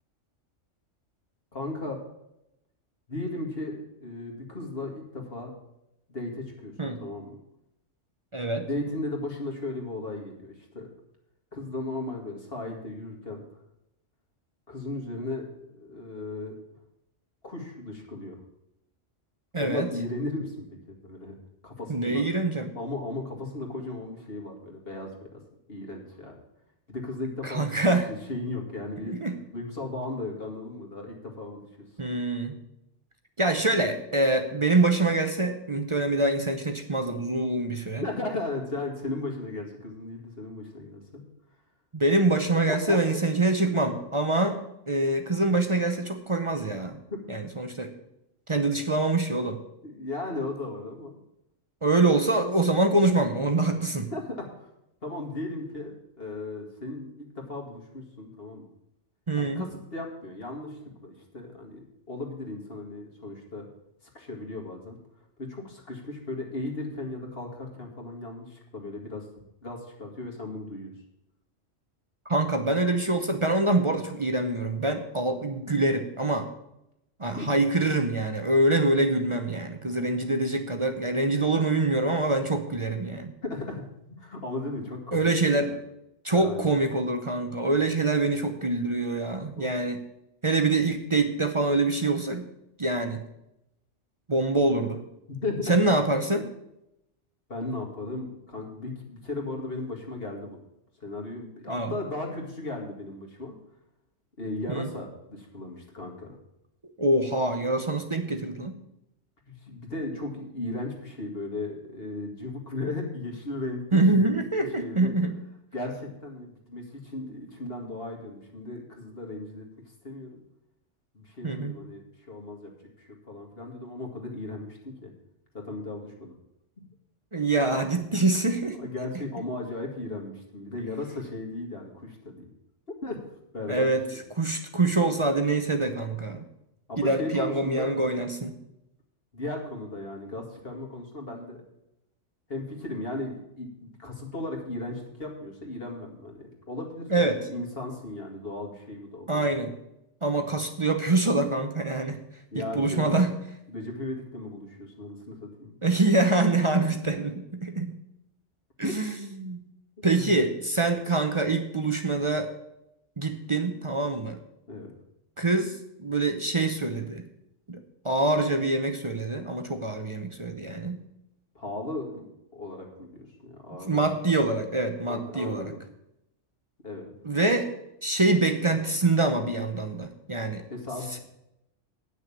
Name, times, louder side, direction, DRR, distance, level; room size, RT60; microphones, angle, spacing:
voice 1, 1.5-2.0 3.1-5.5 6.1-7.4 8.7-10.9 11.5-13.4 14.7-16.5 17.4-18.4 19.6-21.3 21.6-22.3 22.8-25.4 25.7-26.4 26.9-27.8 28.1-29.1 29.5-31.6 38.0-41.2 42.7-43.2 49.8-51.2 54.1-54.7 55.0-58.7 59.4-63.7 64.1-65.0 65.4-69.3 69.6-70.9 77.4-77.6 83.4-83.8 84.2-85.3 85.5-85.8 86.3-86.8 89.6-89.7 95.3-95.6 97.5-100.6 101.0-103.5 104.4-106.4 109.5-114.2 114.8-115.1 115.7-119.7 120.0-120.4 121.1-122.0 122.3-122.7 123.0-125.1 125.5-126.3 128.8-132.4 133.0-133.2 133.5-133.8 134.1-134.2 136.9-137.9 139.3-141.6 142.5-149.5 152.5-153.2 153.7-155.8 158.8-158.9 160.1-160.3 164.7-164.9 171.5-172.3 172.5-173.1 173.4-174.0 175.0-175.8 176.8-177.1 180.7-181.2, left 2 dB, 50° left, 0 dB, 2.2 m, -36 dB
voice 2, 8.3-8.7 19.5-19.9 21.9-22.7 27.4-28.1 29.1-29.4 32.0-32.6 33.4-38.1 41.9-44.6 44.9-47.0 47.3-47.9 48.5-49.6 51.8-54.1 59.3-59.7 72.3-76.5 77.2-83.3 85.1-85.7 86.2-90.0 90.4-92.5 92.8-93.3 94.3-95.0 95.7-96.5 101.7-101.9 104.7-104.9 107.0-108.8 113.9-115.4 121.4-121.8 127.3-128.8 133.7-134.0 134.3-136.4 137.0-138.5 147.1-147.4 149.3-149.7 150.2-152.2 152.5-153.4 155.8-158.0 158.8-159.6 160.0-162.5 163.2-164.4 165.4-167.3 167.7-171.0 173.8-175.7 177.2-177.7 178.0-180.7, right 2 dB, 30° right, 6 dB, 0.7 m, -25 dB
9.3 x 6.3 x 8.5 m, 0.85 s
omnidirectional pair, 1.3 m